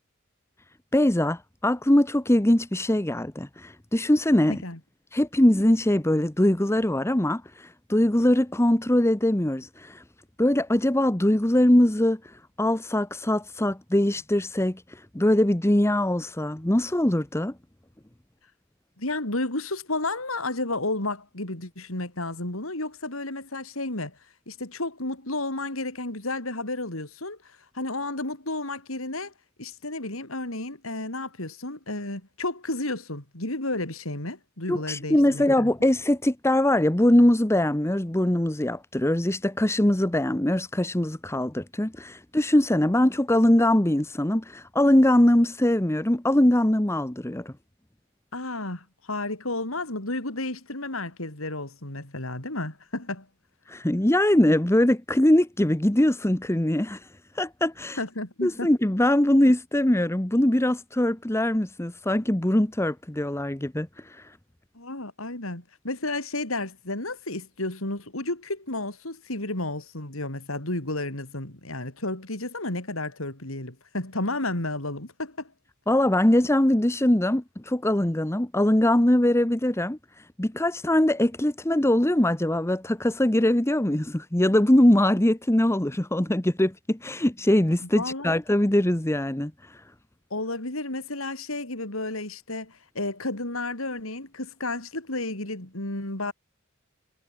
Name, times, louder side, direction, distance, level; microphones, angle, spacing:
voice 1, 0.9-4.6 5.1-10.0 10.4-12.2 12.6-17.5 34.7-47.5 53.7-57.1 57.3-58.0 58.4-64.3 75.9-80.0 80.4-89.5, left 1 dB, 15° left, 1.0 m, -22 dB
voice 2, 4.5-4.8 19.0-24.2 24.5-29.3 29.6-35.7 48.3-53.3 58.0-58.7 64.7-75.5 87.8-88.4 90.3-96.3, left 2 dB, 80° left, 5.1 m, -32 dB
head